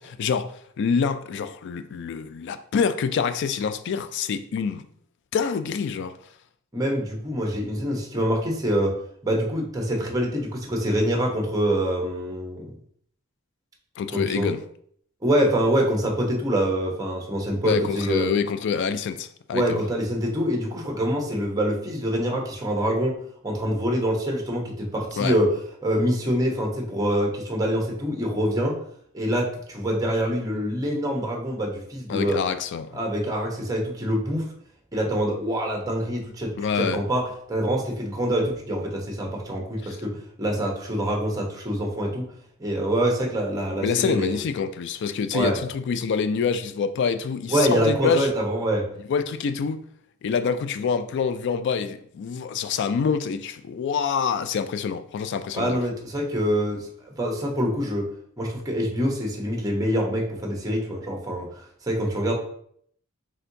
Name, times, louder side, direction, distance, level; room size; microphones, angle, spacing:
voice 1, 0.0-4.9 5.3-6.1 14.0-14.6 17.6-19.8 25.2-25.4 32.1-32.9 36.6-37.0 39.8-40.0 43.8-48.3 49.1-49.8 50.2-55.8, left 6 dB, 60° left, 0.3 m, -26 dB
voice 2, 6.7-8.9 9.2-12.7 14.1-14.5 15.2-18.3 19.5-23.2 23.4-25.5 25.8-28.8 29.1-32.4 32.9-34.5 34.9-37.2 37.5-42.3 42.6-44.4 45.3-45.6 47.5-48.9 55.5-58.1 58.4-62.3, equal, 15° right, 0.9 m, -25 dB
4.3 x 3.6 x 2.7 m
head